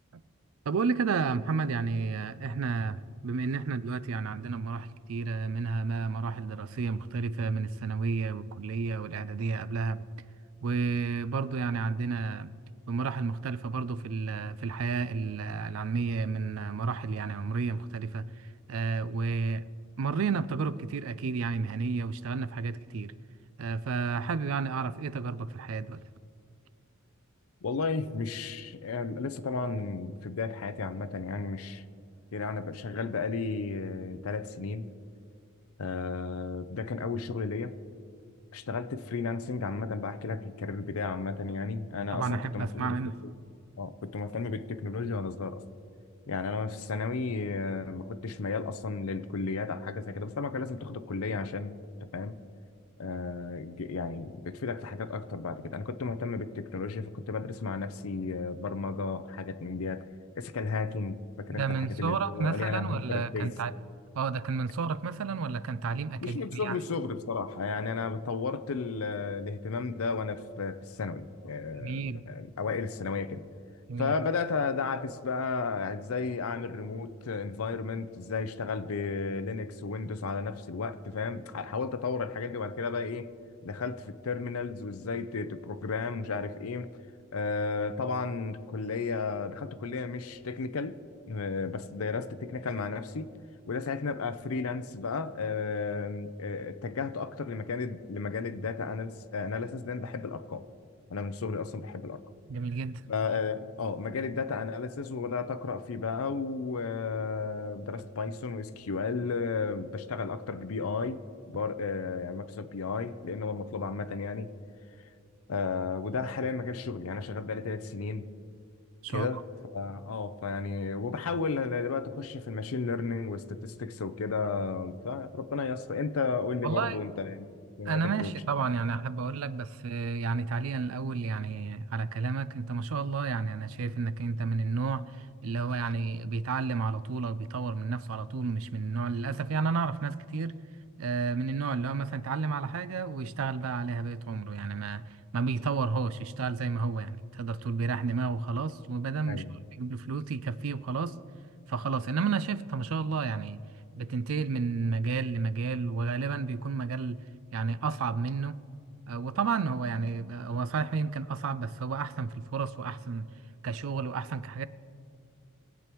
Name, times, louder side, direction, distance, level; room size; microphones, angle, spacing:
voice 1, 0.7-10.1 10.6-12.5 12.9-19.6 20.0-23.1 23.6-26.0 42.1-43.2 61.5-63.7 64.1-66.8 71.8-72.3 73.9-74.2 102.5-103.0 119.0-119.3 126.6-127.0 127.9-135.1 135.4-140.6 141.0-149.4 149.8-151.2 151.7-153.6 154.0-157.2 157.5-158.6 159.1-163.3 163.6-164.7, right 4 dB, 70° right, 0.4 m, -31 dB
voice 2, 27.6-31.8 32.3-34.9 35.8-37.8 38.5-43.3 43.8-45.6 46.3-52.4 53.0-60.1 60.4-63.5 66.2-73.4 74.0-83.3 83.6-86.9 87.3-91.0 91.3-93.3 93.7-100.7 101.1-102.2 103.1-111.2 111.5-114.5 115.5-118.3 119.1-127.5 127.8-128.3 149.3-149.6, left 4 dB, 80° left, 0.6 m, -33 dB
22.0 x 8.3 x 3.1 m
head